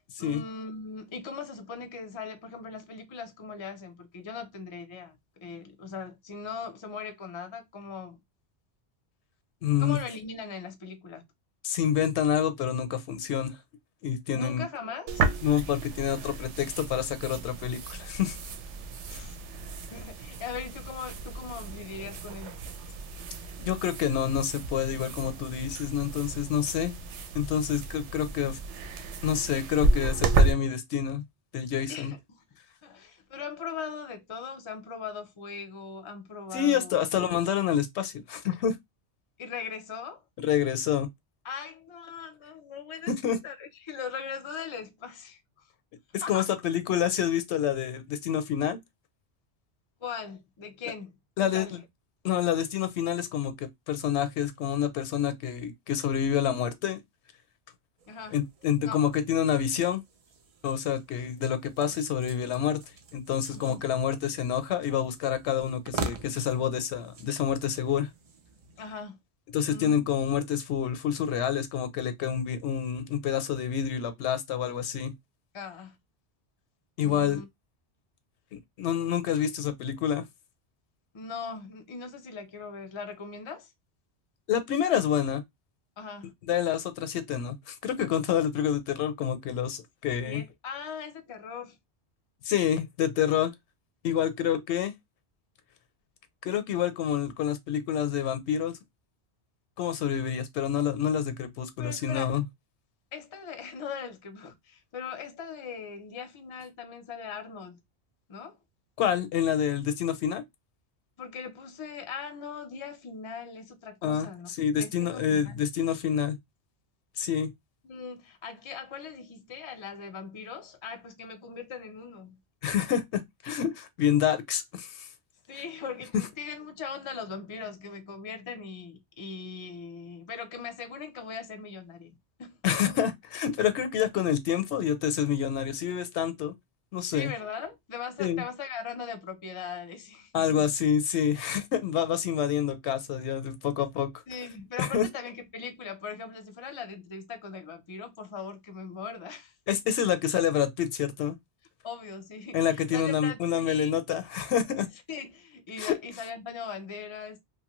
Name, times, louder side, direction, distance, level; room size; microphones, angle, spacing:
voice 1, 0.2-8.2 9.8-11.2 14.3-15.3 19.1-19.3 19.9-22.6 31.9-32.5 32.8-37.0 39.4-40.2 41.4-43.1 43.4-45.4 46.2-46.5 50.0-51.8 58.1-58.4 58.8-59.0 63.5-63.9 68.8-69.2 69.7-70.0 75.5-76.0 77.0-77.5 81.1-83.7 86.0-86.3 90.2-91.8 101.8-102.3 103.1-107.8 108.3-108.6 111.2-116.0 117.8-122.4 125.5-132.6 132.8-133.0 137.1-140.7 144.3-149.5 151.8-154.0 155.1-157.4, left 6 dB, 40° left, 0.5 m, -40 dB
voice 2, 9.6-10.0 11.6-13.5 14.0-14.6 15.4-18.4 19.1-19.2 23.6-26.9 27.3-28.6 29.2-31.2 31.5-32.1 36.5-38.8 40.4-41.1 43.1-43.4 46.1-48.8 51.4-51.8 52.2-57.0 58.3-60.0 60.6-62.8 63.1-68.1 69.5-75.1 77.0-77.4 78.5-80.2 84.5-85.4 86.5-90.4 92.5-93.5 94.0-94.9 96.4-98.8 99.8-102.4 109.0-110.4 114.0-114.3 114.6-116.4 117.2-117.5 122.6-125.1 132.6-136.5 136.9-137.3 138.2-138.4 140.3-144.1 144.8-145.1 149.7-151.4 152.5-154.9 155.8-155.9, left 9 dB, 80° left, 0.9 m, -28 dB
sound 1, 15.1-30.5, right 2 dB, 90° right, 0.9 m, -31 dB
sound 2, 58.0-69.0, right 3 dB, 70° right, 0.3 m, -44 dB
2.8 x 2.1 x 2.9 m
omnidirectional pair, 1.1 m